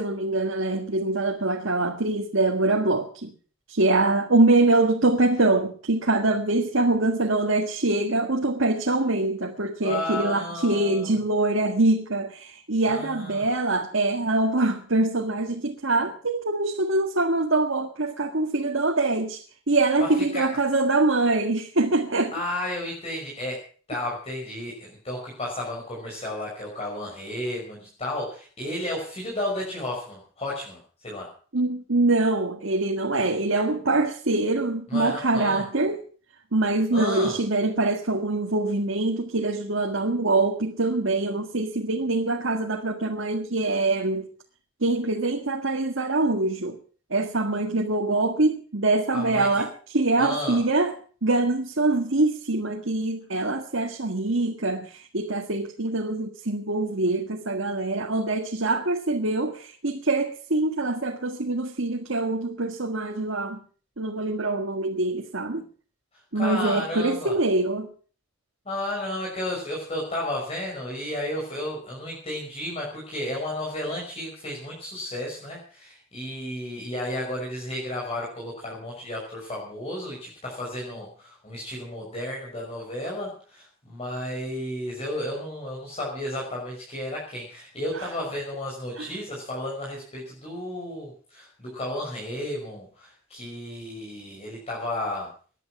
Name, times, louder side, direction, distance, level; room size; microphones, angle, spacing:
voice 1, 0.0-3.3 3.7-22.3 31.5-36.0 36.5-44.3 44.8-46.8 47.1-50.9 51.2-63.6 64.0-65.6 66.3-67.9 87.9-88.1 89.0-89.1, right 2 dB, 70° right, 1.8 m, -24 dB
voice 2, 9.8-11.1 12.9-13.4 20.0-20.4 22.3-23.6 23.9-31.3 34.9-35.6 36.9-37.4 49.1-49.5 50.2-50.6 66.3-67.4 68.7-95.3, left 1 dB, 30° left, 6.1 m, -33 dB
19.5 x 11.0 x 6.1 m
head